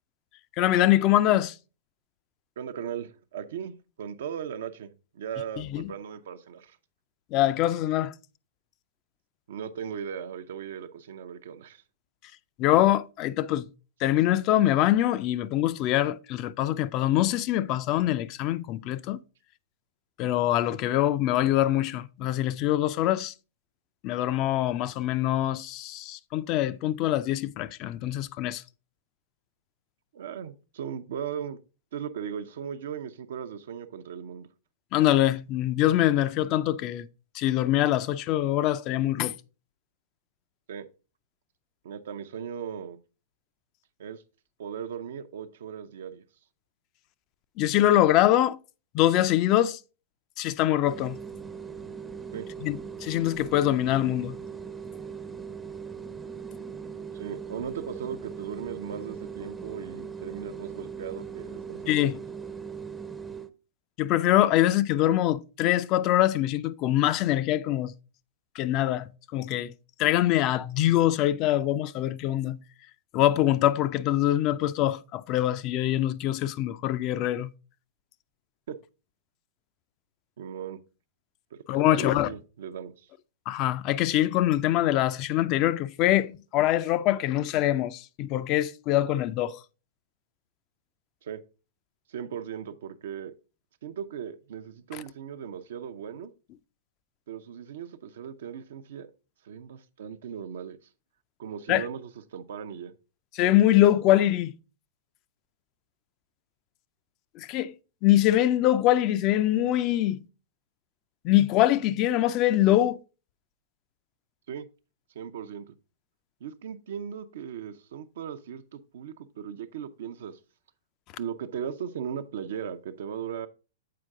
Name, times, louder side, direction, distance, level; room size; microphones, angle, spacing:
voice 1, 0.6-1.5 5.6-5.9 7.3-8.1 12.6-13.7 14.0-19.2 20.2-23.3 24.0-28.6 34.9-37.1 37.3-39.3 47.6-48.6 48.9-49.8 50.4-51.2 52.6-54.4 61.9-62.2 64.0-67.9 68.6-69.7 70.0-72.6 73.1-77.5 81.7-82.3 83.5-89.6 101.7-101.8 103.4-104.5 107.4-107.7 108.0-110.2 111.2-113.0, left 13 dB, 40° left, 0.4 m, -24 dB
voice 2, 2.6-6.8 9.5-11.8 30.1-31.6 31.9-34.5 40.7-40.9 41.8-43.0 44.0-44.2 44.6-46.2 52.3-52.5 57.1-62.0 78.7-78.8 80.4-80.8 81.5-83.1 91.2-91.4 92.1-93.3 93.8-96.3 97.3-99.1 99.4-100.8 101.4-102.9 114.5-114.7 115.1-115.8 116.4-120.4 121.2-123.5, right 8 dB, 70° right, 0.5 m, -37 dB
sound 1, 50.8-63.5, right 6 dB, 10° right, 0.5 m, -39 dB
7.6 x 4.5 x 3.6 m
hypercardioid pair, 115°, 0 cm